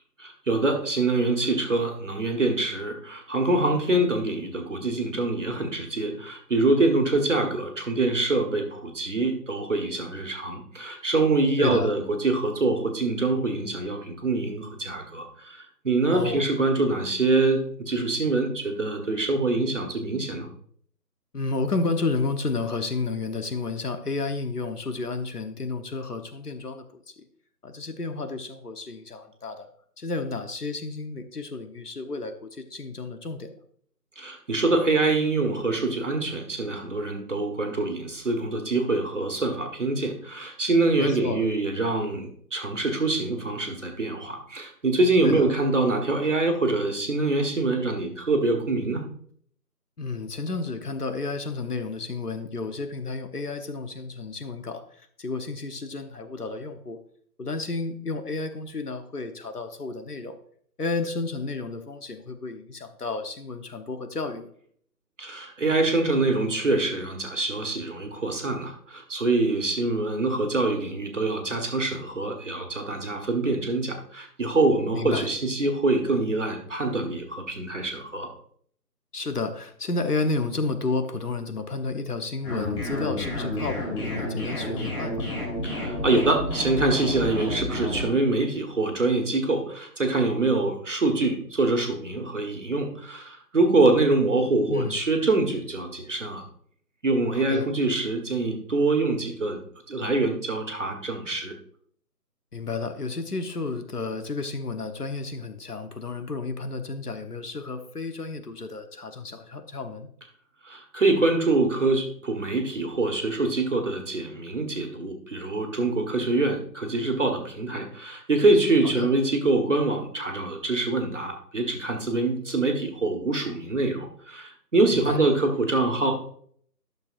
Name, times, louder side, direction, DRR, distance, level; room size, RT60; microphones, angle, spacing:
voice 1, 0.2-20.5 34.2-49.1 65.2-78.3 85.6-96.4 97.0-99.6 99.9-101.5 110.6-126.1, right 2 dB, 45° right, 4 dB, 1.6 m, -25 dB
voice 2, 11.6-11.9 16.1-16.4 21.3-27.1 27.6-29.7 30.0-33.5 41.0-41.4 45.2-45.5 50.0-57.0 57.4-60.4 60.8-64.5 74.9-75.3 79.1-85.3 94.7-95.0 97.3-97.7 102.5-110.1 118.8-119.1 124.9-125.2, left 3 dB, 65° left, 8 dB, 1.2 m, -31 dB
sound 1, 82.4-88.1, left 1 dB, 20° left, 3.2 m, -30 dB
12.0 x 6.7 x 2.5 m, 0.62 s
figure-of-eight pair, 165°, 50 cm